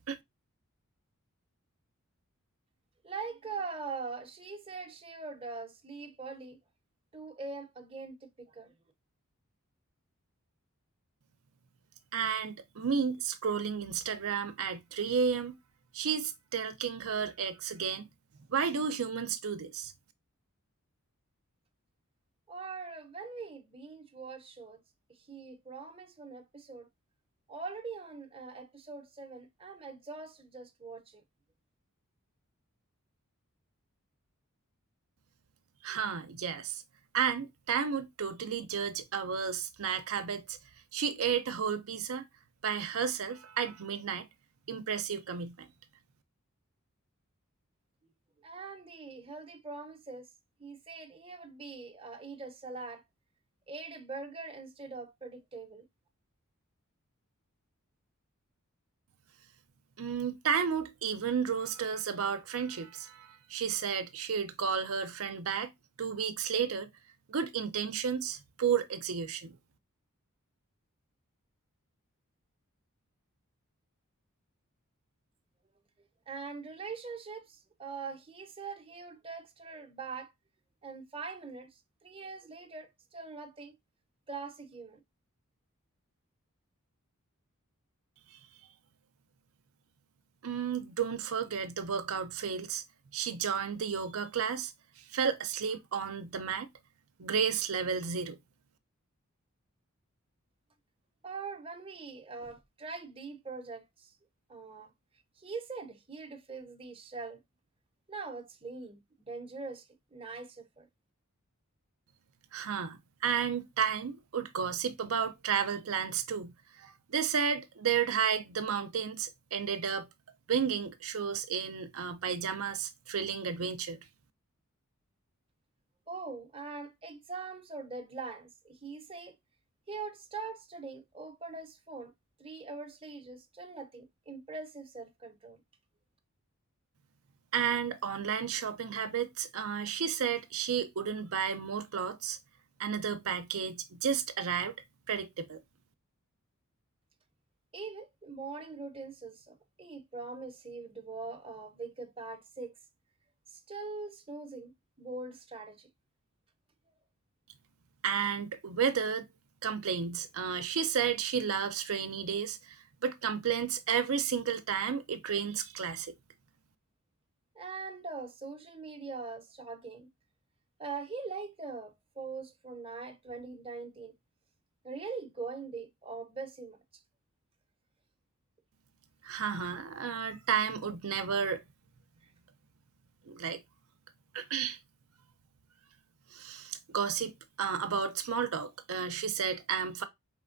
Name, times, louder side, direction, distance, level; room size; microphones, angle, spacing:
voice 1, 3.0-6.6 7.1-8.7 22.5-24.8 25.3-26.9 27.5-31.2 48.4-50.3 50.6-53.0 53.7-55.8 76.3-80.3 80.8-81.7 82.0-83.7 84.3-85.0 101.2-104.1 104.5-104.9 105.4-107.4 108.1-110.9 126.1-129.3 129.9-132.1 132.4-135.6 147.7-152.7 153.7-154.7 155.0-155.9 167.6-170.1 170.8-174.1 174.8-176.8 179.6-179.8, right 4 dB, 25° right, 0.7 m, -42 dB
voice 2, 12.1-15.5 15.9-18.1 18.5-19.9 35.8-36.8 37.1-40.6 40.9-42.2 42.6-44.3 44.7-45.7 60.0-65.7 66.0-66.9 67.3-69.6 88.3-88.4 90.4-92.8 93.1-94.7 95.1-96.7 97.2-98.4 112.5-120.1 120.5-124.0 137.5-142.4 142.8-144.7 145.1-145.6 158.0-159.3 159.6-166.1 179.2-181.6 183.3-183.6 184.3-184.8 186.3-187.3 187.6-190.0, right 7 dB, 70° right, 0.5 m, -32 dB
5.0 x 3.2 x 2.5 m
head